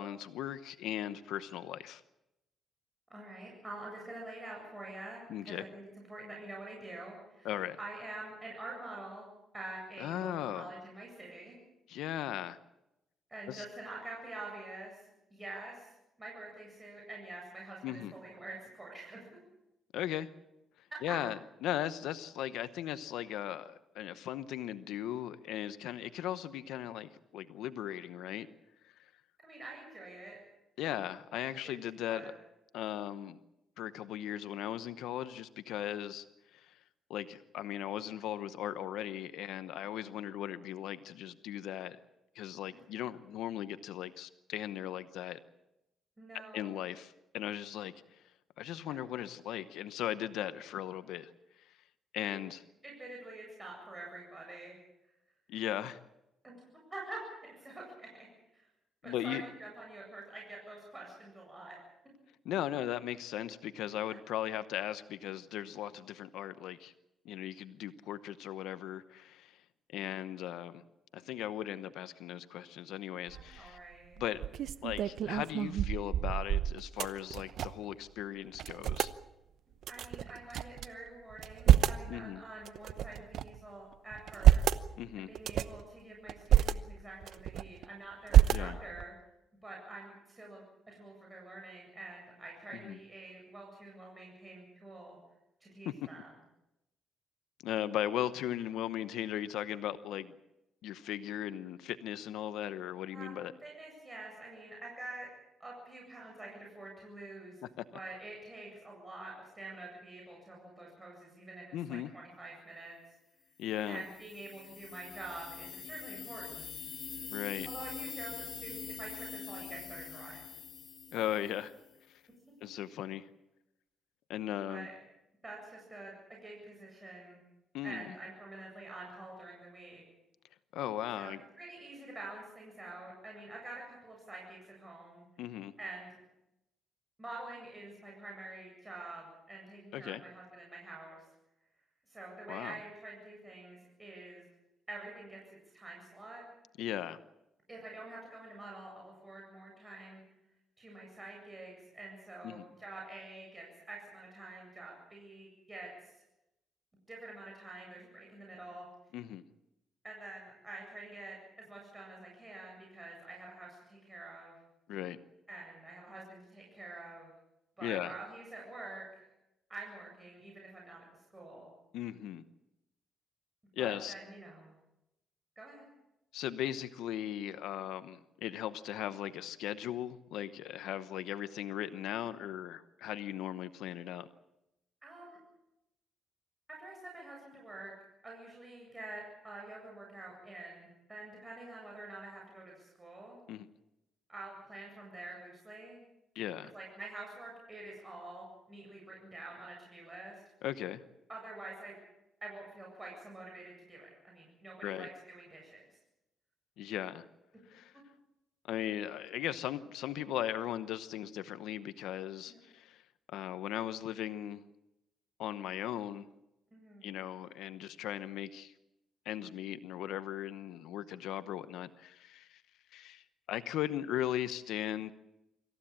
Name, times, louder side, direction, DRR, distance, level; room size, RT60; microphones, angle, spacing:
voice 1, 0.0-2.0 5.3-5.6 7.4-7.8 10.0-10.7 11.9-12.6 13.5-13.6 17.8-18.1 19.9-20.3 21.0-28.5 28.8-29.1 30.8-32.3 32.7-33.4 33.8-36.3 36.5-36.8 37.1-42.0 42.3-45.4 46.5-47.9 48.6-51.3 51.6-51.7 52.1-52.6 55.5-56.0 59.1-59.4 62.4-66.9 67.2-69.6 69.9-70.8 71.1-73.8 74.2-74.4 74.8-79.1 82.1-82.4 85.0-85.3 88.5-88.8 92.8-93.0 95.8-95.9 97.6-100.3 100.8-103.5 107.8-107.9 111.7-112.1 113.6-114.0 117.3-117.7 121.1-121.7 122.1-122.2 122.6-123.3 124.3-124.9 127.7-128.1 130.7-131.4 135.4-135.7 139.9-140.2 142.5-142.8 146.8-147.2 152.4-152.6 159.1-159.4 164.9-165.2 167.8-168.1 171.9-172.4 173.8-174.1 176.3-184.3 193.5-193.7 196.3-196.7 200.6-201.0 204.8-205.1 206.8-207.3 207.7-207.9 208.7-213.0 213.3-214.6 215.4-216.3 217.0-218.7 219.2-222.6 222.9-225.1, left 12 dB, 85° left, 13 dB, 0.9 m, -38 dB
voice 2, 3.1-9.3 9.5-11.6 13.3-15.0 15.3-15.9 16.2-19.3 20.9-21.1 29.4-30.4 31.6-31.8 32.1-32.3 35.7-35.9 39.8-40.1 42.7-42.8 46.2-46.7 52.2-52.4 52.8-54.8 56.4-56.6 56.9-57.2 57.6-58.3 58.5-58.7 59.0-61.8 73.3-74.2 79.9-84.7 85.2-89.1 89.6-95.2 95.6-96.3 103.1-105.3 105.6-107.7 107.9-113.1 113.8-116.7 117.6-120.4 124.7-125.0 125.4-127.4 127.8-130.0 131.2-135.3 135.8-136.1 137.2-141.2 142.1-144.5 144.9-146.4 147.7-150.2 150.8-156.1 157.1-158.9 160.0-164.5 165.5-167.3 167.8-169.2 169.7-171.1 171.3-171.7 173.8-174.8 175.6-175.9 185.0-185.4 186.7-187.9 188.2-193.4 194.3-196.0 196.7-200.4 201.3-201.9 202.4-205.8 212.4-212.6 216.7-217.1, right 2 dB, 20° right, -2 dB, 7.9 m, -47 dB
sound 1, 73.3-73.7 74.2-77.9 78.2-78.3 78.5-79.1 79.8-80.9 81.3-82.1 82.6-83.6 84.1-84.8 85.3-85.8 86.3-86.7 87.2-87.9 88.3-89.0, right 10 dB, 70° right, 0.8 m, -27 dB
sound 2, 113.9-121.8, left 6 dB, 45° left, 6.6 m, -44 dB
26.0 x 15.5 x 8.8 m, 0.89 s
cardioid pair, 90°, 0 cm